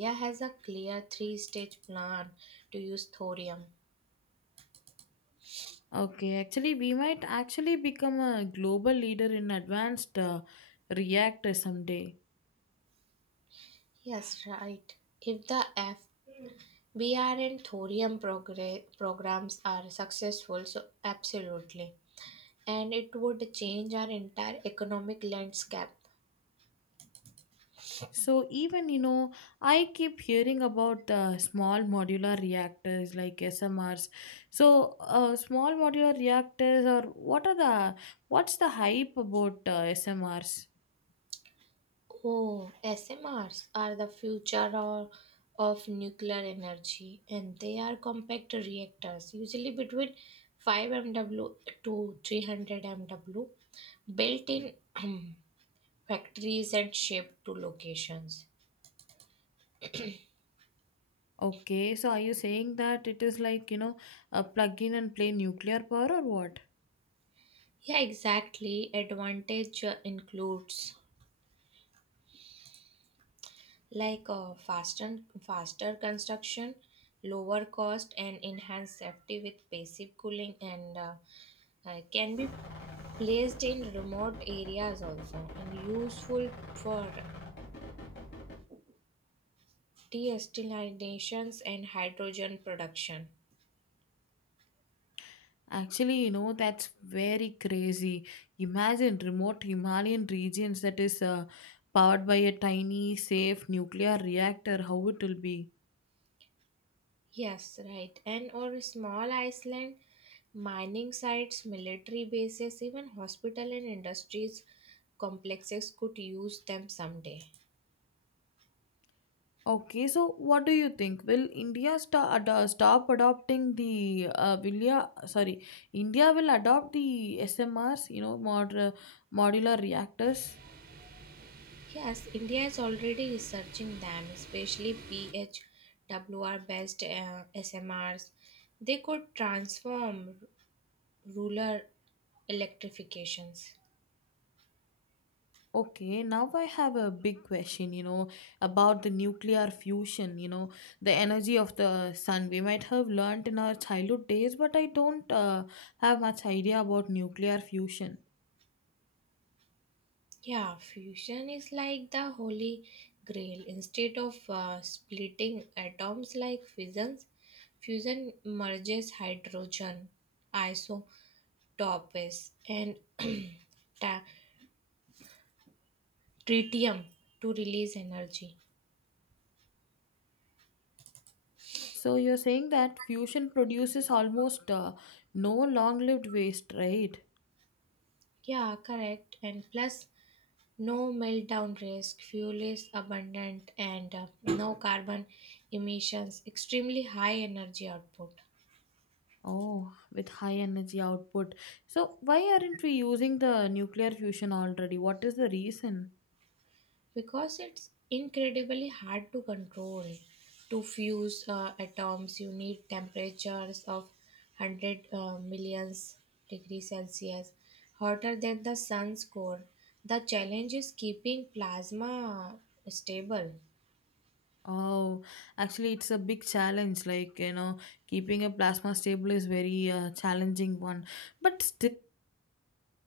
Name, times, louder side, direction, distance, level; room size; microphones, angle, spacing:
voice 1, 0.0-3.7 5.4-5.8 13.5-13.8 14.0-14.8 15.2-16.0 16.3-25.9 27.8-28.1 42.1-45.3 45.6-55.4 56.1-58.4 59.8-60.2 67.5-71.0 72.3-72.9 73.4-75.2 75.5-76.7 77.2-81.5 81.8-82.5 83.2-87.4 88.7-88.8 90.1-93.3 107.3-110.0 110.2-117.5 131.9-140.4 141.2-141.8 142.5-143.7 160.4-167.2 167.4-170.1 170.5-171.3 171.8-173.6 174.0-174.5 175.2-175.4 176.5-177.1 177.4-178.5 181.6-182.0 188.4-190.0 190.8-198.3 207.2-214.0 214.3-216.1 216.5-219.6 220.0-222.6 222.9-223.6, right 4 dB, 30° right, 0.3 m, -36 dB
voice 2, 5.9-10.4 10.9-12.1 28.1-40.6 61.4-66.5 95.2-95.3 95.7-105.7 119.7-130.5 145.7-158.2 182.0-187.1 199.4-206.1 224.7-231.9, left 5 dB, 80° left, 0.5 m, -30 dB
sound 1, 82.4-88.6, left 1 dB, 55° left, 2.6 m, -45 dB
sound 2, 130.2-135.3, right 3 dB, 45° right, 0.7 m, -49 dB
7.4 x 3.6 x 4.2 m
head